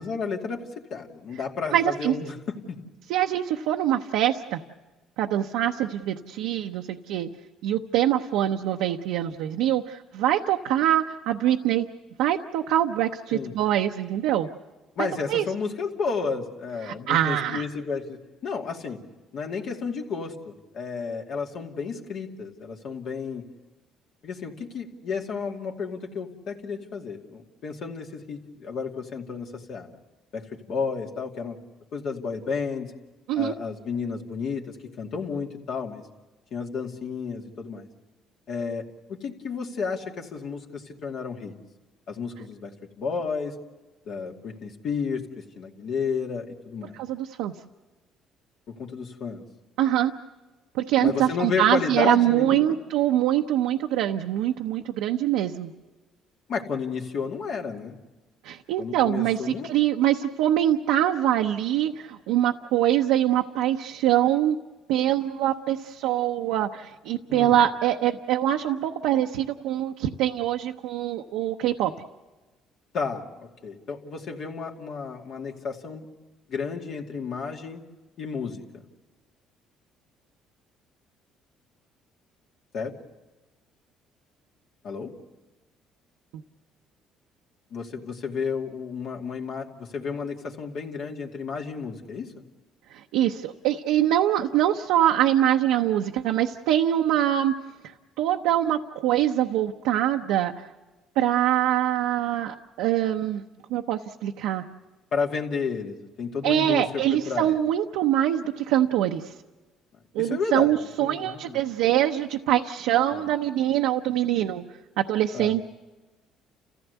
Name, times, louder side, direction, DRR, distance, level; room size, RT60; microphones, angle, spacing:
voice 1, 0.0-2.8 13.3-13.5 15.0-19.0 19.3-23.5 24.2-29.9 30.3-31.6 31.9-32.9 33.3-36.0 36.5-37.9 38.5-41.5 42.1-43.6 44.1-46.9 48.7-49.4 51.0-52.8 56.5-58.0 58.8-59.7 67.3-67.6 72.9-76.1 76.5-77.8 78.2-78.8 82.7-82.9 84.8-85.1 87.7-92.3 105.1-107.6 110.2-110.7 111.0-111.6 113.1-113.2 115.3-115.5, left 5 dB, 60° left, 2 dB, 2.5 m, -32 dB
voice 2, 1.7-2.1 3.1-4.6 5.2-7.3 7.6-11.9 12.2-14.5 15.3-15.5 16.8-17.6 33.3-33.5 46.9-47.5 49.8-50.1 50.7-55.7 58.4-64.6 64.9-71.9 92.9-97.5 98.2-100.7 101.2-103.4 103.7-104.6 106.4-109.3 110.1-114.6 115.0-115.6, right 12 dB, 85° right, 2 dB, 0.8 m, -24 dB
29.5 x 15.5 x 8.1 m, 1.2 s
cardioid pair, 95°, 0 cm